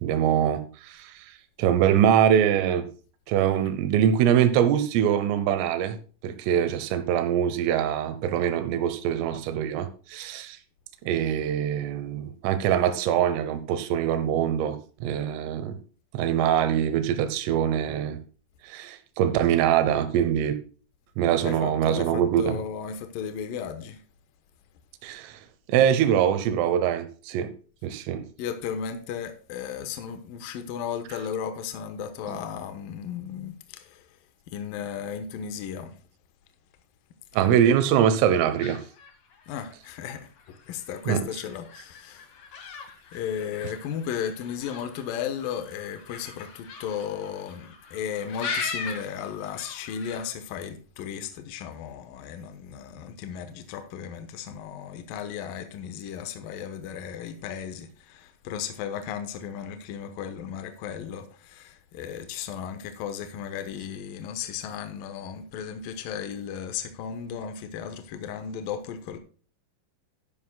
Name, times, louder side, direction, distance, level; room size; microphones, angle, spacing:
voice 1, 0.0-1.3 1.6-2.9 3.3-6.0 6.2-10.6 11.1-15.8 16.1-18.2 18.6-20.6 21.2-22.6 25.0-25.3 25.7-27.5 27.8-28.2 37.4-38.8 41.1-41.2, right 9 dB, 90° right, 3.7 m, -23 dB
voice 2, 21.4-24.0 28.2-34.2 34.5-36.0 39.5-42.3 43.1-69.2, left 8 dB, 80° left, 2.0 m, -35 dB
sound 1, 38.3-50.3, left 4 dB, 50° left, 2.4 m, -40 dB
12.5 x 11.0 x 2.3 m
omnidirectional pair, 5.7 m